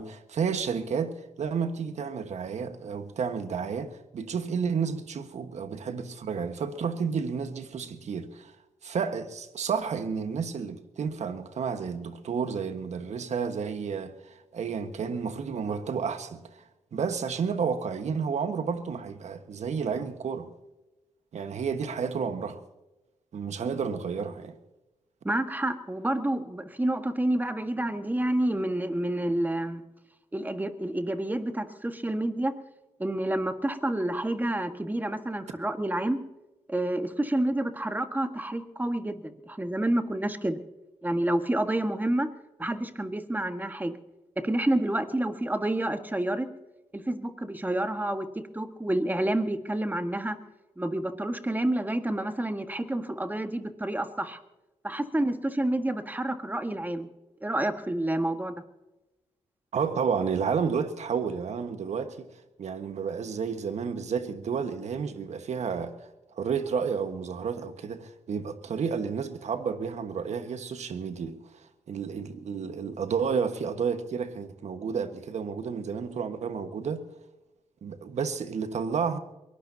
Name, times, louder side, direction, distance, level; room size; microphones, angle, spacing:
voice 1, 0.0-8.5 8.8-16.6 16.9-20.5 21.3-22.6 23.3-24.6 59.7-62.3 62.6-77.0 77.8-79.2, right 6 dB, 70° right, 1.5 m, -31 dB
voice 2, 25.2-29.8 30.3-32.5 33.0-36.2 36.7-40.6 41.0-42.3 42.6-44.0 44.4-46.5 46.9-48.3 48.5-50.4 50.8-54.4 54.8-57.1 57.4-58.5, right 1 dB, 15° right, 1.6 m, -29 dB
22.5 x 18.5 x 2.8 m
cardioid pair, 65°, 12 cm